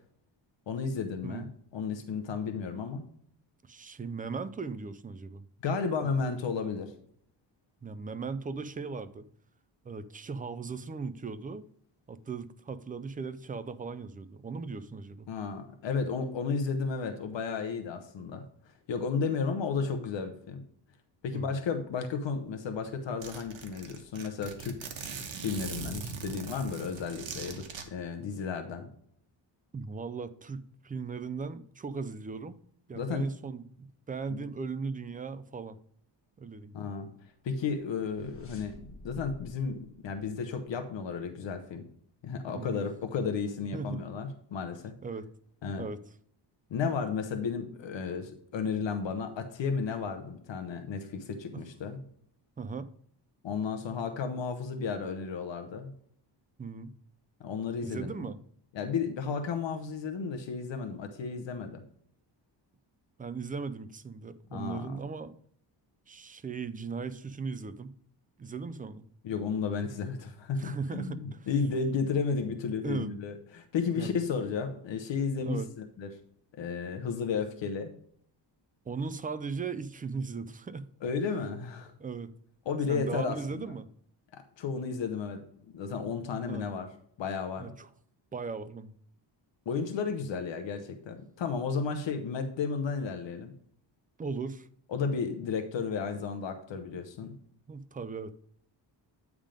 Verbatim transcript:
Onu izledin mi? Hmm. Onun ismini tam bilmiyorum ama. Şey Memento'yu mu diyorsun acaba? Galiba Memento olabilir. Ya Memento'da şey vardı. Ee, Kişi hafızasını unutuyordu. Hatırladığı, hatırladığı şeyleri kağıda falan yazıyordu. Onu mu diyorsun acaba? Ha, evet on- onu izledim, evet. O bayağı iyiydi aslında. Yok, onu demiyorum ama o da çok güzel bir film. Peki Hmm. başka başka konu, mesela başka tarzda hangi filmler izliyorsun? Mesela Türk filmlerinden dediğin var mı böyle özellikle, ya da e, dizilerden? Valla Türk filmlerinden çok az izliyorum. Yani en Zaten son beğendiğim Ölümlü Dünya falan. Öyle diyeyim. aa, peki e, hani zaten bizim, yani bizde çok yapmıyorlar öyle güzel film. Yani o kadar o kadar iyisini yapamıyorlar maalesef. Evet. Evet. Evet. Ne vardı mesela benim e, önerilen bana, Atiye mi ne vardı, bir tane Netflix'e çıkmıştı. Aha. Ondan sonra Hakan Muhafız'ı bir ara öneriyorlardı. Hı. Onları İzledin izledim. mi? Yani bir, bir Hakan Muhafız'ı izledim de şey izlemedim. Atiye'yi izlemedim. Ben izlemedim ikisini de onların Aa, ama şey Cinayet Süsü'nü izledim. İzledin mi sen onu? yok, onu da ben izlemedim. İyi, denk getiremedik bir türlü Evet. filmi de. Peki bir şey Yani, soracağım. E, şeyi evet. izlemişsindir. E, Hızlı ve Öfkeli. Onun sadece ilk filmini izledim. Öyle mi? Evet. O bile Sen yeter devamını izledin mi? aslında. Ya, çoğunu izledim, evet. Zaten on tane mi ne Ha. var? Bayağı var. Ya çok bayağı var onun. Oyuncuları güzel ya, gerçekten. Tamam, o zaman şey Matt Damon'dan ilerleyelim. Olur. O da bir direktör ve aynı zamanda aktör, biliyorsun. Tabii evet.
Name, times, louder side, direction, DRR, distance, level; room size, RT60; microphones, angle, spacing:
voice 1, 0.7-1.5 1.7-3.1 5.6-6.9 15.3-20.6 21.2-24.8 25.4-28.9 32.9-33.3 34.3-34.5 36.7-37.1 37.4-38.7 39.0-41.9 42.2-44.9 45.6-45.9 46.7-52.0 53.4-55.9 57.4-58.2 58.7-61.8 64.5-65.0 69.2-76.1 76.6-77.9 81.0-81.9 82.7-83.7 84.3-86.9 87.2-87.7 89.7-93.5 94.9-97.3, left 5 dB, 70° left, 5 dB, 0.9 m, -33 dB
voice 2, 3.6-5.4 6.0-6.2 7.8-9.2 9.8-11.6 12.1-15.3 21.3-21.6 29.7-32.6 32.9-35.8 36.4-36.7 42.5-42.8 43.7-44.0 45.0-45.3 45.8-46.0 51.5-51.6 52.6-52.9 56.6-56.9 57.8-58.4 63.2-65.4 66.1-67.9 68.4-69.0 70.6-71.5 72.8-73.1 74.0-74.1 75.4-75.7 78.9-80.9 82.0-82.3 82.9-83.9 86.5-86.7 87.6-87.9 88.3-88.9 94.2-94.7 97.7-98.3, right 4 dB, 20° right, 13 dB, 0.3 m, -38 dB
Zipper (clothing), 22.4-22.5 22.8-22.9 23.2-27.8, right 5 dB, 80° right, 1.2 m, -41 dB
sound 1, 37.6-41.2, left 2 dB, 30° left, 1.3 m, -51 dB
8.8 x 3.6 x 5.0 m, 0.64 s
wide cardioid pair, 120°, 45 cm